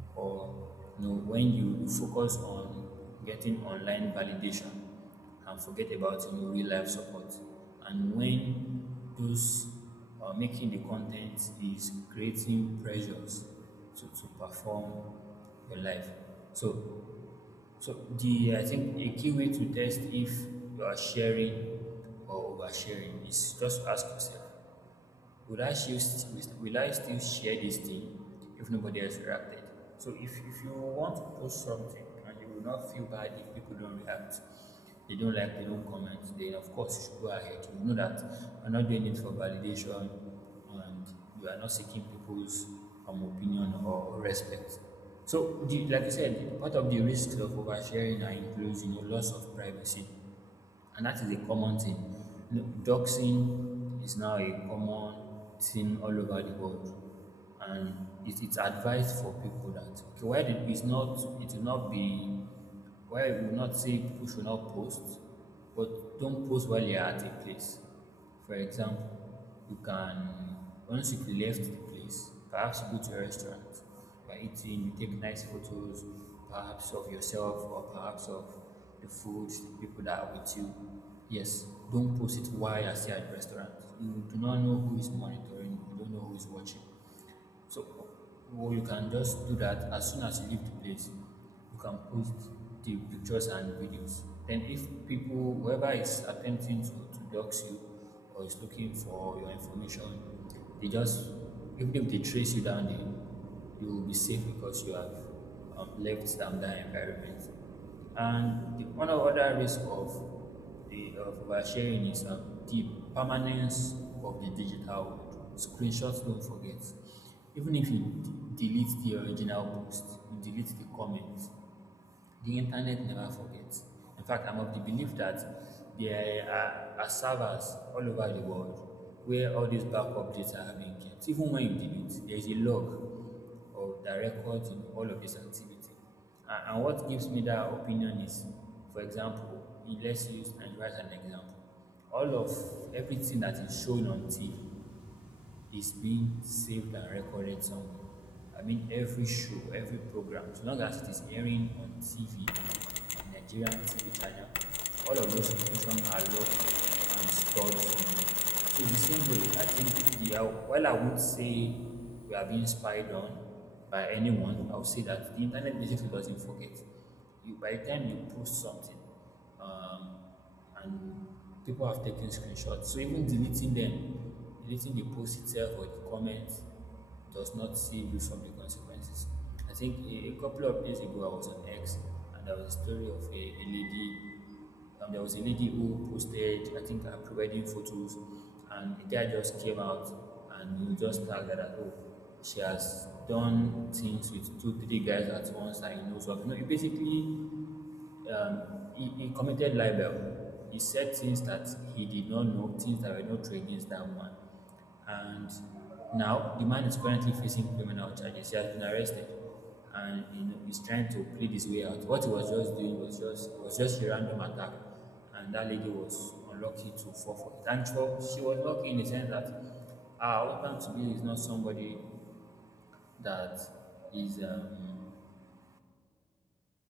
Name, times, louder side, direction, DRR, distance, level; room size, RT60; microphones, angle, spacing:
voice 1, 0.0-145.2 145.7-225.8, right 3 dB, 35° right, 8 dB, 0.6 m, -36 dB
sound 1, 98.7-116.2, right 6 dB, 85° right, 0.4 m, -48 dB
sound 2, 142.2-153.3, equal, 10° right, 2.2 m, -52 dB
Mechanisms, 152.5-153.3 153.7-160.5, left 7 dB, 65° left, 0.4 m, -32 dB
12.5 x 9.7 x 3.0 m, 2.5 s
wide cardioid pair, 105°, 10 cm